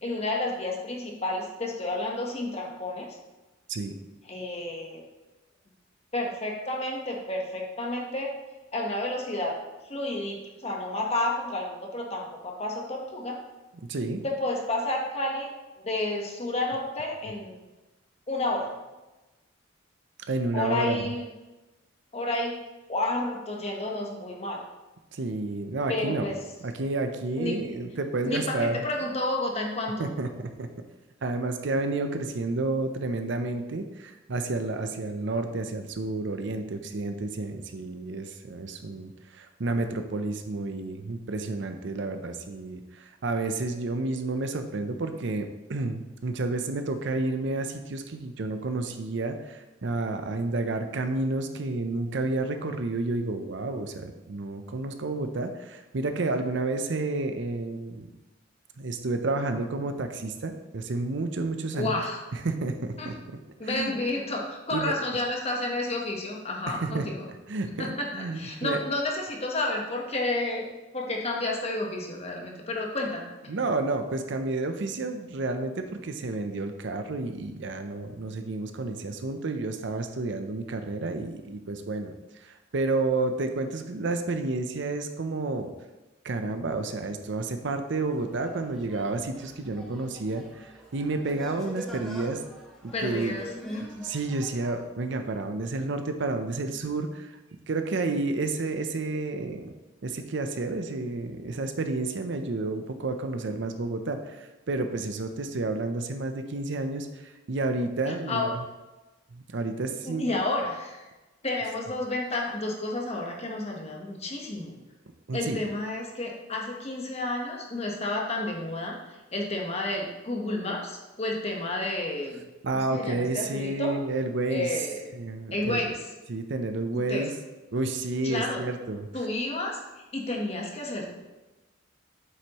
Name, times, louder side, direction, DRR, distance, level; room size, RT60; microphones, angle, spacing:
voice 1, 0.0-3.2 4.2-5.0 6.1-8.3 8.7-9.6 9.8-13.4 14.2-15.5 15.8-17.6 18.3-18.7 20.5-21.3 22.1-22.6 22.9-24.6 25.9-26.4 27.4-27.6 28.3-30.1 61.7-62.2 63.0-63.1 63.6-67.3 67.8-70.6 70.9-73.2 92.9-94.1 108.1-108.5 110.0-111.1 111.4-114.7 115.3-122.4 122.7-124.0 124.5-125.1 125.5-126.0 126.9-127.3 128.2-128.6 129.1-131.2, left 2 dB, 30° left, 0 dB, 1.1 m, -31 dB
voice 2, 13.9-14.2 20.3-21.1 25.1-26.3 26.6-28.8 30.0-30.7 31.2-58.1 58.8-61.9 62.4-63.1 63.6-64.0 64.7-64.9 66.7-67.0 67.5-68.8 73.5-82.1 82.4-85.7 86.2-92.4 92.8-93.3 94.0-97.3 97.7-99.7 100.0-108.5 109.3-110.2 115.3-115.6 122.6-124.7 125.2-125.8 126.3-127.3 127.7-129.1, right 3 dB, 65° right, 7 dB, 0.6 m, -30 dB
sound 1, 87.9-94.9, left 1 dB, ahead, 1.1 m, -45 dB
7.9 x 6.1 x 3.0 m, 1.1 s
head